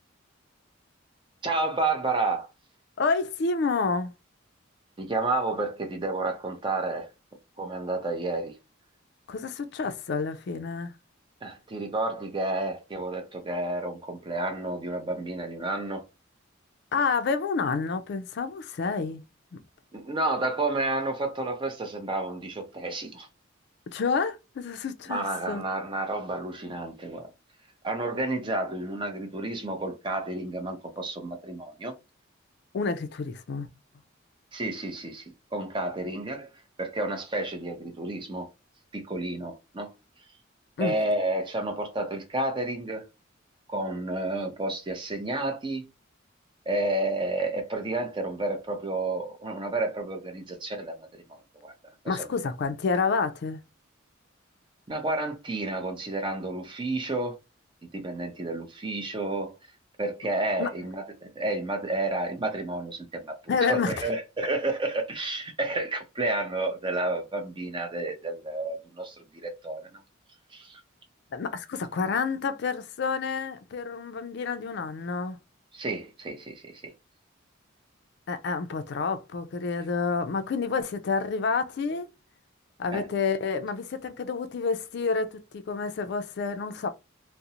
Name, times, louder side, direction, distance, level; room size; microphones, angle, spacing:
voice 1, 1.4-2.5 5.0-7.1 7.6-8.6 11.4-16.1 19.9-23.3 25.1-27.3 27.8-31.9 34.5-35.2 35.5-36.5 36.8-38.5 38.9-39.9 40.8-43.1 43.7-45.9 46.7-51.7 52.0-52.2 54.9-57.4 57.9-59.5 60.0-70.0 70.5-70.8 75.7-76.9 82.9-83.1, right 2 dB, 25° right, 0.5 m, -31 dB
voice 2, 3.0-4.1 9.3-10.9 16.9-19.2 23.9-25.6 32.7-33.7 40.8-40.9 52.1-53.6 60.6-60.7 63.5-64.1 71.3-75.4 78.3-82.1 82.8-86.9, left 4 dB, 55° left, 0.4 m, -29 dB
2.5 x 2.0 x 2.8 m
head